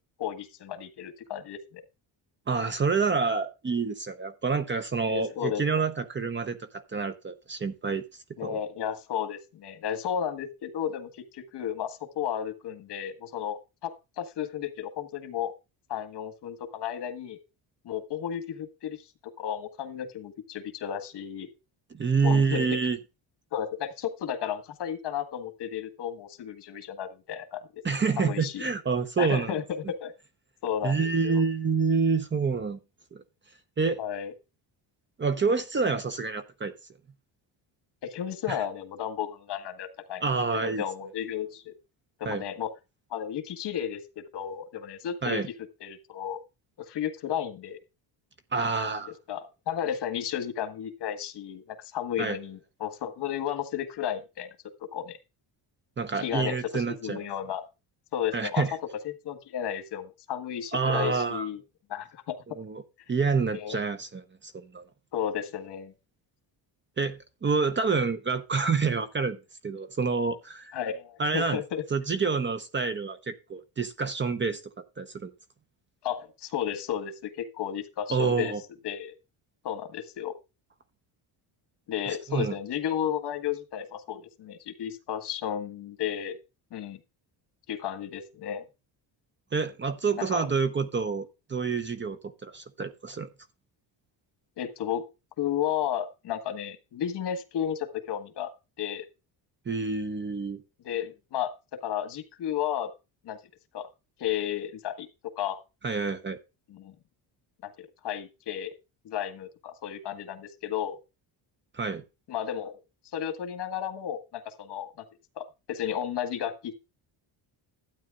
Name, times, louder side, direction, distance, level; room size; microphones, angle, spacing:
voice 1, 0.2-1.8 5.1-5.8 8.4-15.5 15.9-17.4 17.8-19.0 19.2-21.5 22.2-22.8 23.5-27.8 28.2-28.6 29.2-30.1 30.6-31.4 34.0-34.3 38.0-40.2 40.5-41.7 42.2-42.7 43.1-45.4 45.8-46.4 46.9-47.8 49.3-54.5 54.9-55.2 56.2-57.6 58.1-58.6 59.0-61.6 61.9-62.4 63.5-63.8 65.1-65.9 70.7-71.8 76.0-78.5 78.8-79.2 79.6-80.3 81.9-86.4 86.7-87.0 87.7-88.6 90.2-90.5 94.6-95.0 95.4-98.5 98.8-99.1 100.8-101.5 101.8-102.9 103.2-103.4 103.7-103.9 104.2-105.1 105.4-105.6 106.7-106.9 107.6-108.7 109.0-111.0 112.3-112.8 113.1-114.9 115.4-116.7, left 9 dB, 60° left, 1.6 m, -33 dB
voice 2, 2.5-8.0 8.4-8.6 21.9-23.0 27.8-29.5 30.8-32.8 33.1-33.2 33.8-34.0 35.2-36.7 38.5-38.6 40.2-40.8 42.2-42.4 45.2-45.5 48.5-49.1 52.2-52.4 56.0-57.2 58.3-58.7 60.7-61.5 62.6-62.8 63.1-64.8 67.0-69.4 69.6-70.8 71.2-71.6 71.9-74.6 75.0-75.3 78.1-78.6 82.1-82.6 89.5-93.3 99.7-100.6 105.8-106.4 111.7-112.0, right 5 dB, 25° right, 0.8 m, -28 dB
12.5 x 9.2 x 2.5 m
cardioid pair, 145°, 46 cm